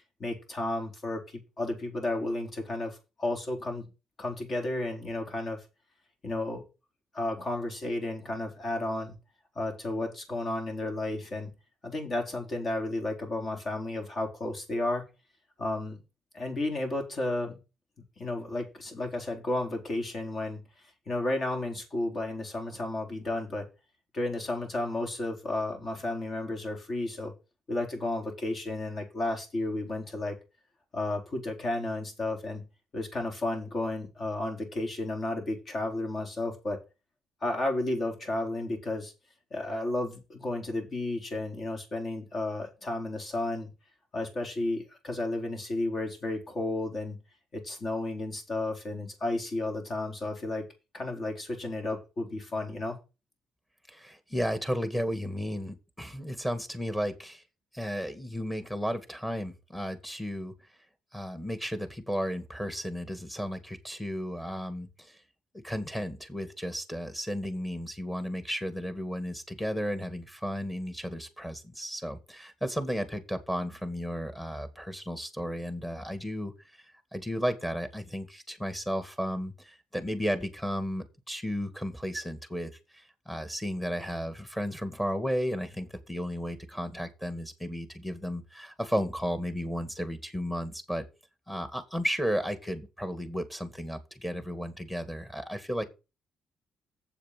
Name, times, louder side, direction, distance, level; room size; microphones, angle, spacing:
voice 1, 0.2-3.9 4.2-5.6 6.2-6.6 7.1-9.2 9.5-11.5 11.8-15.1 15.6-16.0 16.3-17.6 18.2-20.6 21.1-23.7 24.1-27.3 27.7-30.4 30.9-32.6 32.9-36.8 37.4-39.1 39.5-43.7 44.1-47.2 47.5-50.7 50.9-53.0, left 2 dB, 45° left, 4.5 m, -32 dB
voice 2, 53.9-57.4 57.7-60.5 61.1-65.2 65.6-76.5 77.1-91.1 91.5-95.8, equal, 10° left, 2.2 m, -34 dB
7.7 x 7.1 x 6.2 m
cardioid pair, 90°, 0 cm